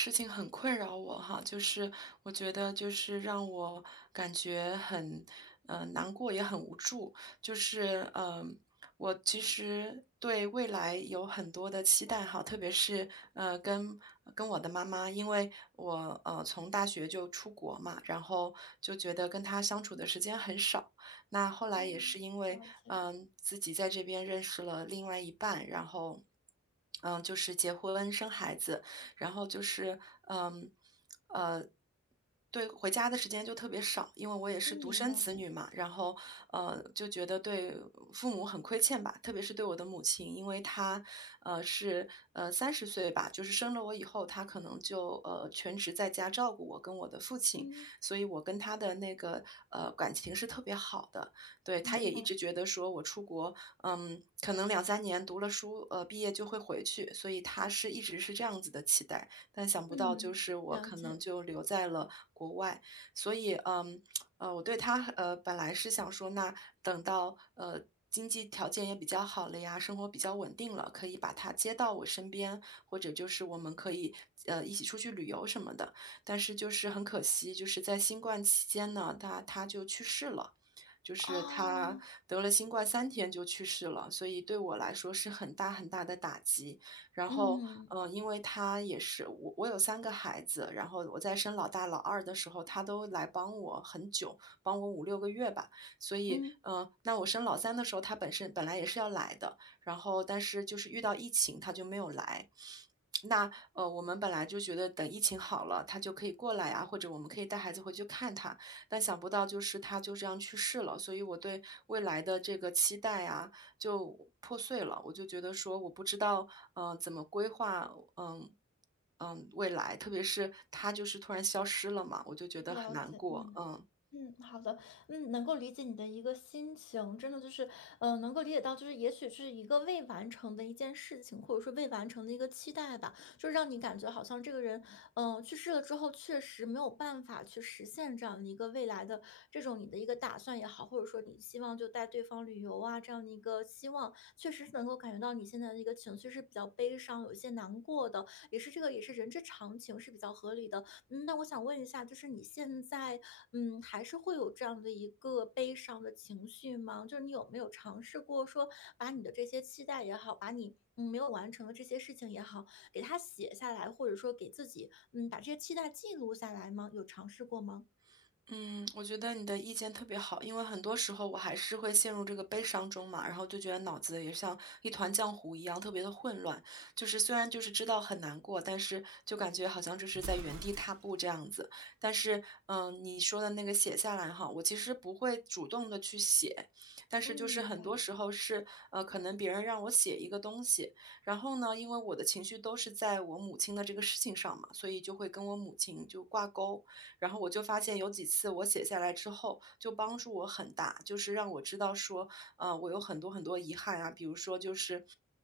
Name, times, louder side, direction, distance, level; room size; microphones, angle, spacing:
voice 1, 0.0-8.5 8.8-26.2 27.0-30.7 31.3-31.6 32.5-67.8 68.1-80.5 80.8-96.4 96.6-102.9 103.1-114.2 114.4-118.5 119.2-123.8 168.5-205.1, right 3 dB, 20° right, 0.4 m, -37 dB
voice 2, 34.7-35.3 47.5-47.8 51.8-52.3 59.9-60.3 60.7-61.2 81.3-82.0 87.3-87.9 96.3-96.5 122.7-123.0 123.3-123.6 124.1-167.8 187.3-187.9, left 7 dB, 60° left, 0.3 m, -40 dB
Explosion, 180.1-181.3, right 3 dB, 85° right, 0.4 m, -44 dB
6.7 x 2.6 x 2.3 m
head